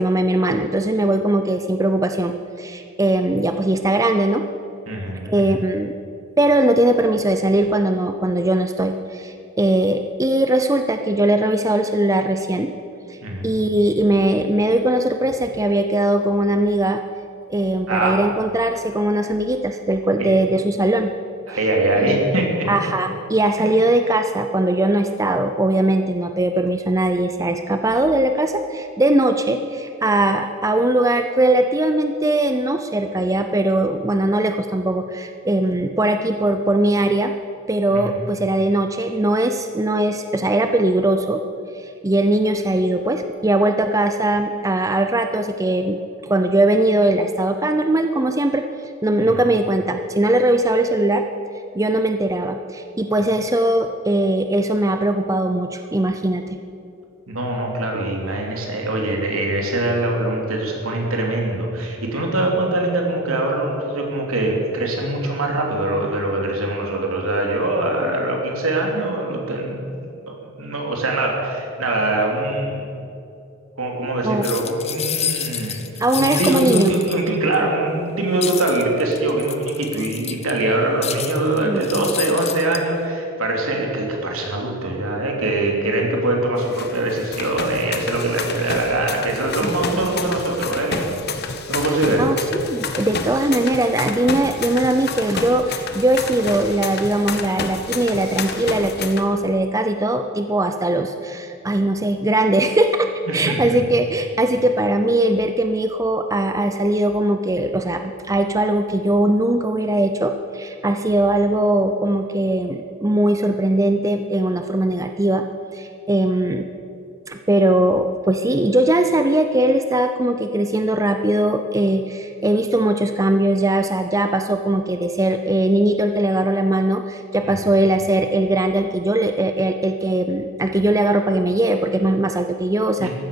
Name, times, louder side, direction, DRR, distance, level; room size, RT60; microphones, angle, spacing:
voice 1, 0.0-4.4 5.2-5.9 6.4-12.7 13.1-13.2 13.4-17.0 17.5-21.1 21.5-21.6 22.1-22.2 22.7-37.3 37.7-41.4 41.8-48.6 49.0-51.2 51.7-56.6 74.2-74.4 76.0-76.9 81.6-82.1 89.6-90.2 92.1-115.4 115.7-116.7 117.3-133.1, right 1 dB, 15° right, 7 dB, 0.5 m, -20 dB
voice 2, 4.9-5.6 13.2-13.5 17.9-18.2 20.2-20.3 21.5-22.7 23.6-23.7 37.9-38.1 49.2-49.3 57.3-72.9 73.8-92.3 103.3-103.8 127.4-127.6 133.0-133.1, right 2 dB, 80° right, 0 dB, 3.1 m, -23 dB
Jiggling Jewelery, 74.4-77.5 78.4-80.6 81.0-82.8, left 10 dB, 30° left, 0.6 m, -29 dB
sound 1, 86.6-99.2, left 4 dB, 50° left, 1.1 m, -30 dB
15.0 x 12.5 x 6.9 m, 2.6 s
head